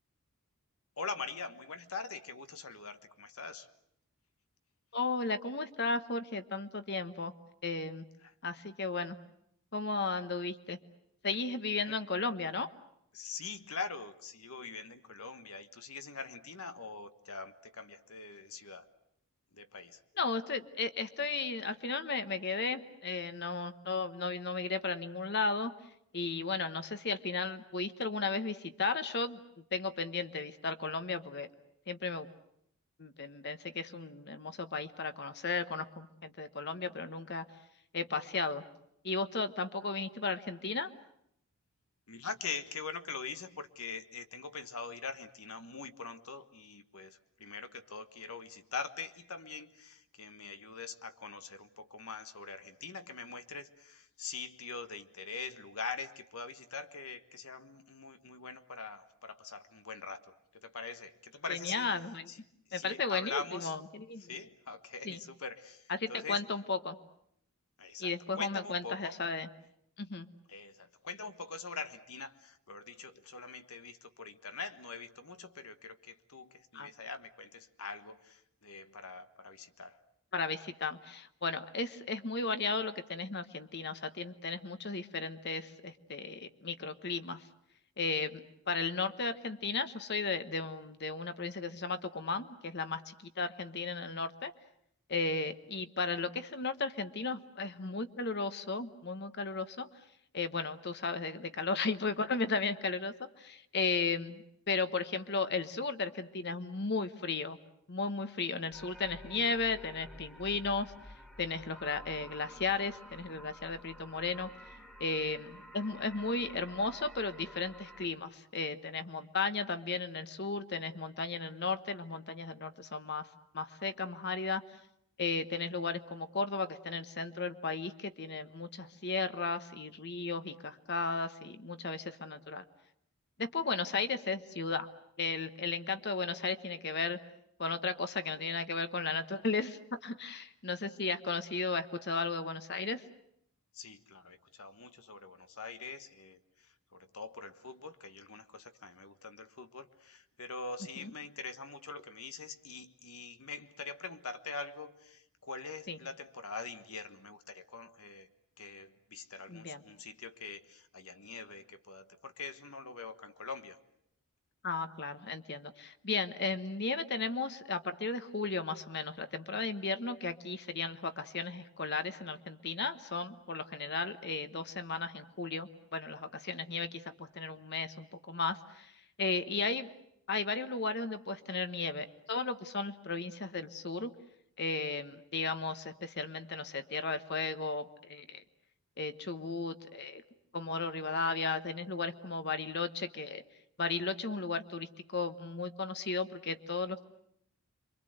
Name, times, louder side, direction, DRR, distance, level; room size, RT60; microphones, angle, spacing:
voice 1, 1.0-3.7 8.2-8.3 11.8-11.9 13.1-18.9 19.5-20.0 42.1-62.0 62.3-62.4 62.7-63.7 64.2-66.4 67.8-69.2 70.5-80.0 143.7-158.3 158.6-163.8, left 4 dB, 80° left, 11 dB, 1.5 m, -43 dB
voice 2, 4.9-7.3 7.6-8.1 8.4-9.2 9.7-10.8 11.2-12.7 20.2-25.7 26.1-31.5 31.9-32.3 33.0-37.4 37.9-38.6 39.0-40.9 61.5-62.3 62.7-64.3 65.0-65.2 65.9-67.0 68.0-69.5 70.0-70.3 76.7-76.9 80.3-87.4 88.0-94.5 95.1-99.9 100.3-107.6 107.9-110.9 111.4-114.5 115.0-123.3 123.5-124.6 125.2-132.6 133.4-134.9 135.2-137.2 137.6-143.0 151.0-151.1 155.9-156.0 159.5-159.8 164.6-179.9 180.3-184.1 184.6-188.4 189.0-190.2 190.5-193.4 193.8-197.0, left 4 dB, 50° left, 11 dB, 1.2 m, -35 dB
sound 1, 108.7-118.1, equal, 5° left, 2.1 m, -51 dB
27.5 x 24.0 x 7.9 m, 0.72 s
head